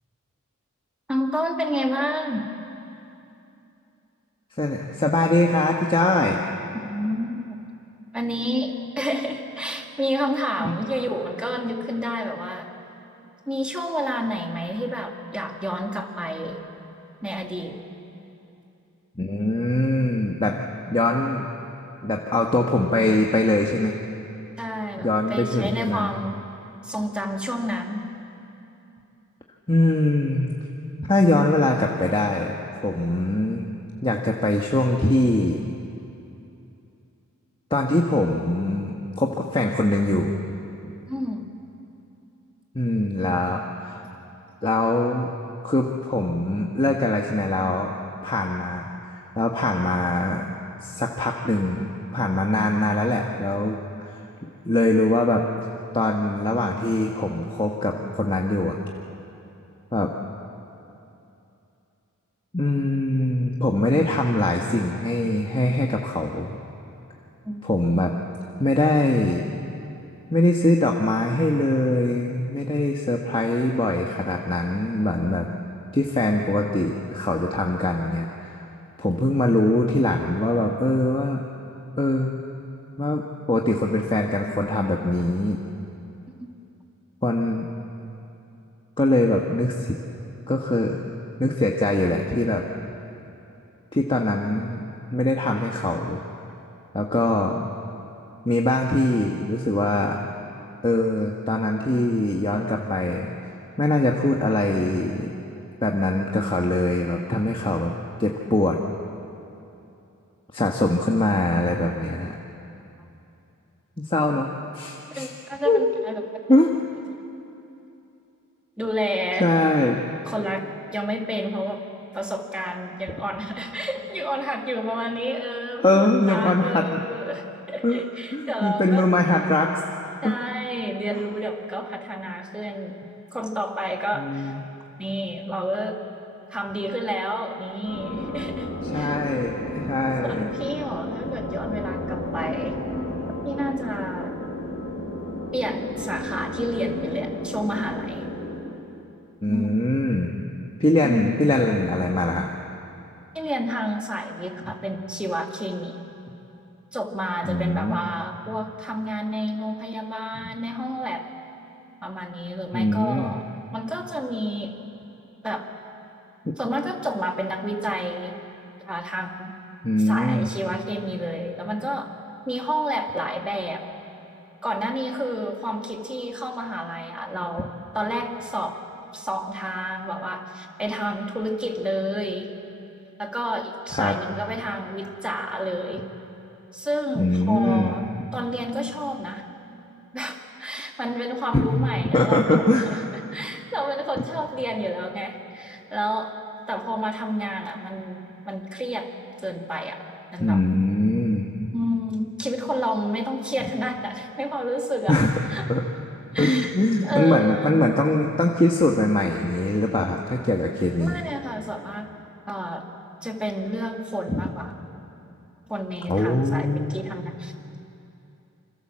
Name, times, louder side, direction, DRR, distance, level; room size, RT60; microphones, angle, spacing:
voice 1, 1.1-2.5 6.8-7.6 8.1-12.7 13.5-16.6 17.2-17.8 24.6-26.4 26.8-28.1 41.1-41.5 67.5-67.6 86.4-86.5 115.1-116.1 118.8-119.5 120.2-121.9 122.1-129.1 130.2-133.0 133.3-134.6 135.0-136.0 136.5-138.7 138.9-139.2 140.2-142.8 143.4-144.3 145.5-148.3 149.5-149.8 151.0-151.3 153.3-156.0 156.9-161.3 162.0-163.4 163.7-164.8 165.4-165.7 166.6-168.3 168.9-169.5 170.0-172.1 172.5-173.8 174.6-177.7 177.9-178.8 179.1-182.5 183.2-186.1 186.7-188.0 188.3-189.4 190.1-193.0 193.3-196.3 196.7-199.1 199.4-200.0 200.3-200.6 201.7-205.2 205.5-205.6 206.3-206.7 207.0-207.7 211.0-212.1 212.5-212.8 213.2-214.7 215.7-217.8, equal, 5° right, 2 dB, 2.0 m, -29 dB
voice 2, 4.6-6.4 10.6-10.7 19.2-20.5 20.9-21.5 22.0-24.0 25.0-26.1 29.7-30.5 31.1-32.5 32.8-33.6 34.0-35.6 37.7-40.3 42.7-44.0 44.6-45.3 45.6-47.9 48.2-49.0 49.4-50.5 50.8-51.9 52.1-54.2 54.6-55.4 55.9-58.7 59.9-60.1 62.5-66.5 67.6-68.1 68.6-69.4 70.3-75.5 75.9-78.7 79.0-81.4 82.0-82.4 83.0-83.2 83.5-85.6 87.2-87.7 89.0-89.9 90.5-91.1 91.4-92.6 93.9-94.8 95.1-96.2 96.9-97.6 98.4-100.2 100.8-103.3 103.8-105.3 105.8-107.9 108.2-108.8 110.5-112.4 114.0-115.3 115.6-115.8 116.5-116.7 119.4-120.0 125.8-127.0 127.8-128.0 128.3-130.4 131.1-131.2 132.3-132.4 134.1-134.6 138.8-140.4 149.4-150.5 150.8-152.5 157.4-158.1 162.7-163.3 166.4-166.5 169.8-170.5 183.9-184.2 187.2-187.9 191.5-191.9 192.1-192.9 200.4-201.7 205.1-205.3 205.7-205.8 206.4-211.2 214.3-214.5 216.1-217.0, left 1 dB, 25° left, 1 dB, 1.3 m, -22 dB
sound 1, 137.8-148.6, left 1 dB, 50° left, 5.9 m, -32 dB
27.5 x 25.5 x 7.5 m, 2.8 s
head